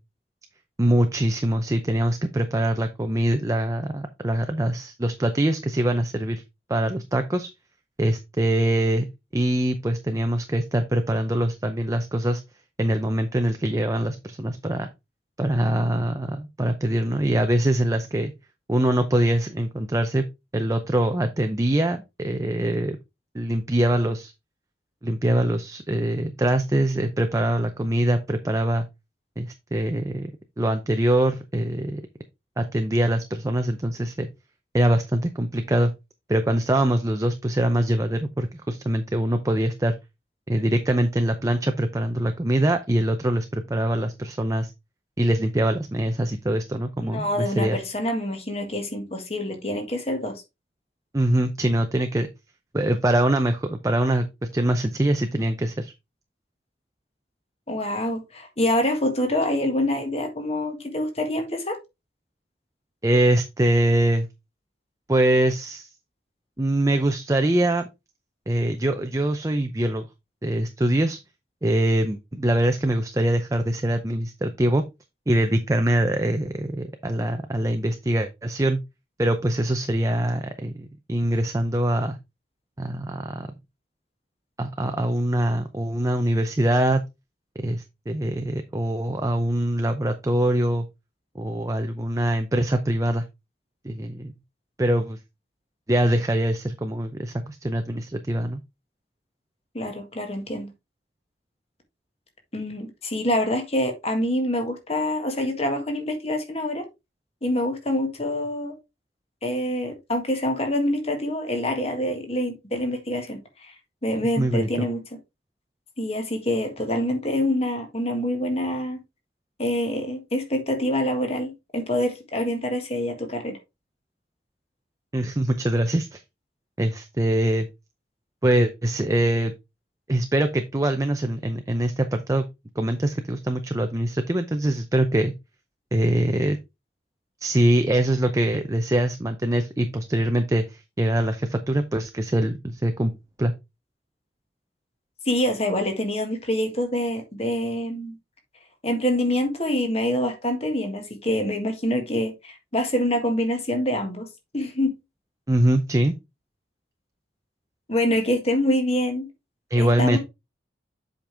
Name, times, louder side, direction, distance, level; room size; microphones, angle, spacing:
voice 1, 0.8-6.4 6.7-7.5 8.0-9.1 9.3-12.4 12.8-14.9 15.4-18.3 18.7-20.2 20.5-23.0 23.3-24.3 25.0-28.9 29.4-30.3 30.6-32.0 32.6-34.3 34.7-35.9 36.3-40.0 40.5-44.7 45.2-47.8 51.1-52.3 52.7-54.3 54.5-55.9 63.0-64.3 65.1-65.9 66.6-67.9 68.5-70.1 70.4-71.2 71.6-74.8 75.3-78.8 79.2-82.2 82.8-83.5 84.6-87.0 87.6-90.9 91.3-93.2 93.8-94.3 94.8-95.2 95.9-98.6 114.4-114.9 125.1-126.2 126.8-127.7 128.4-129.5 130.1-132.4 132.8-135.3 135.9-136.6 137.4-143.1 143.4-143.5 155.5-156.1 159.7-160.2, right 1 dB, 20° right, 0.5 m, -23 dB
voice 2, 47.0-50.4 57.7-61.8 99.7-100.7 102.5-106.8 107.4-108.7 109.4-113.7 114.0-115.2 116.0-119.0 119.6-123.6 145.3-148.2 148.8-154.3 154.5-154.9 157.9-159.3 159.7-160.2, left 1 dB, 35° left, 1.8 m, -26 dB
7.7 x 5.2 x 3.4 m
head